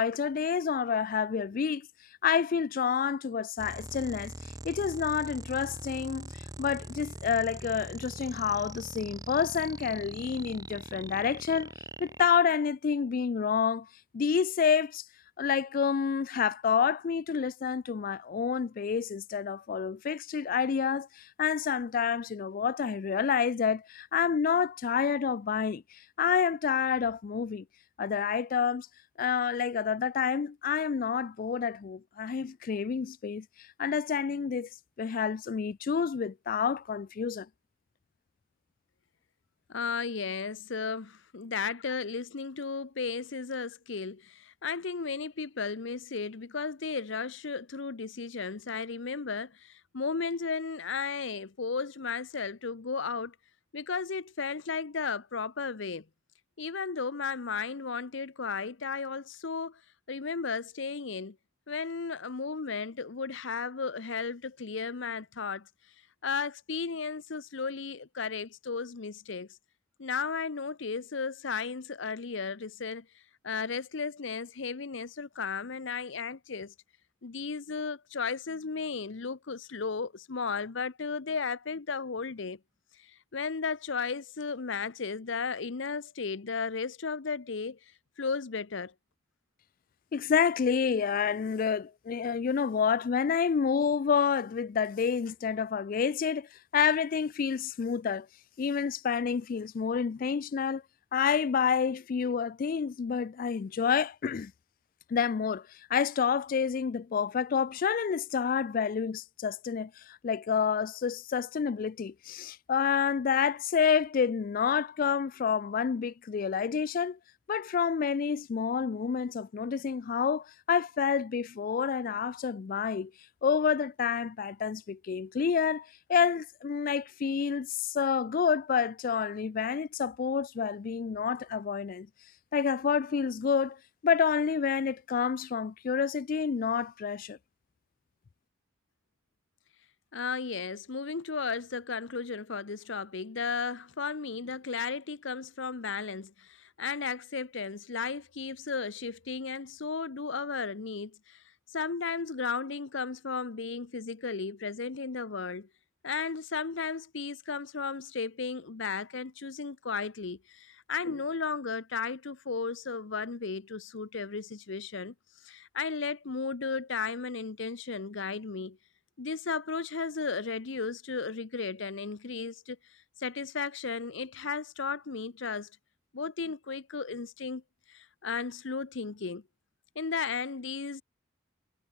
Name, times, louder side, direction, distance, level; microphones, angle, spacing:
voice 1, 0.0-1.9 2.2-11.7 12.0-13.9 14.1-15.0 15.4-27.6 28.0-28.9 29.2-33.5 33.8-34.7 35.0-37.5 90.1-96.5 96.7-98.3 98.6-100.8 101.1-104.5 105.1-105.6 105.9-117.2 117.5-123.1 123.4-132.1 132.5-133.8 134.0-137.4, left 6 dB, 45° left, 0.3 m, -28 dB
sound 1, 3.6-12.3, right 2 dB, 20° right, 1.7 m, -43 dB
voice 2, 39.7-53.3 53.7-56.0 56.6-59.8 60.1-61.4 61.7-65.7 66.2-69.5 70.0-73.0 73.4-76.7 77.2-82.6 83.0-87.8 88.2-88.9 140.1-151.4 151.7-155.7 156.0-165.1 165.4-168.8 169.2-172.8 173.2-175.7 176.1-177.6 177.9-179.4 180.0-181.0, left 5 dB, 70° left, 0.7 m, -34 dB
head